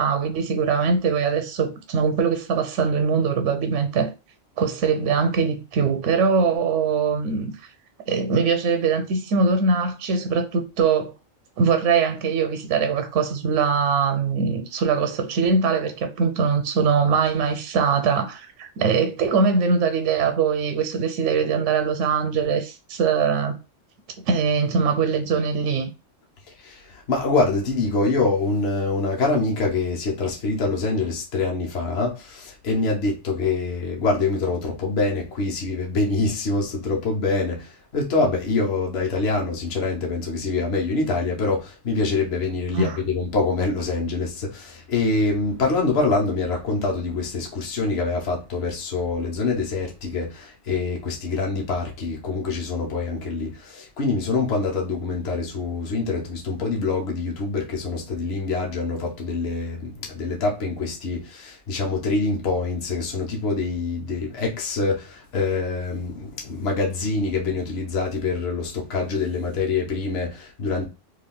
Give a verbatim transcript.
Ah, quindi sicuramente poi adesso, insomma, con quello che sta passando il mondo, probabilmente costerebbe anche di più, però mh, eh, mi piacerebbe tantissimo tornarci e soprattutto vorrei anche io visitare qualcosa sulla, mh, sulla costa occidentale perché appunto non sono mai mai stata. Eh, te com'è venuta l'idea poi, questo desiderio di andare a Los Angeles, eh, eh, insomma, quelle zone lì? Ma guarda, ti dico, io ho un- una cara amica che si è trasferita a Los Angeles tre anni fa e mi ha detto che, guarda, io mi trovo troppo bene qui, si vive benissimo, sto troppo bene. Ho detto, vabbè, io da italiano sinceramente penso che si viva meglio in Italia, però mi piacerebbe venire lì a vedere un po' com'è Los Angeles. E mh, parlando parlando mi ha raccontato di queste escursioni che aveva fatto verso le zone desertiche e questi grandi parchi che comunque ci sono poi anche lì. Quindi mi sono un po' andato a documentare su, su internet, ho visto un po' di vlog di YouTuber che sono stati lì in viaggio e hanno fatto delle, delle tappe in questi, diciamo, trading points, che sono tipo dei, dei ex ehm, magazzini che vengono utilizzati per lo stoccaggio delle materie prime durante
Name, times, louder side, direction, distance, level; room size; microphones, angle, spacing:
voice 1, 0.0-4.1 4.6-7.5 8.1-11.1 11.6-23.6 24.3-25.9 42.7-43.0, right 5 dB, 80° right, 0.9 m, -22 dB
voice 2, 26.6-70.9, left 3 dB, 60° left, 1.0 m, -25 dB
2.8 x 2.3 x 3.5 m
omnidirectional pair, 1.2 m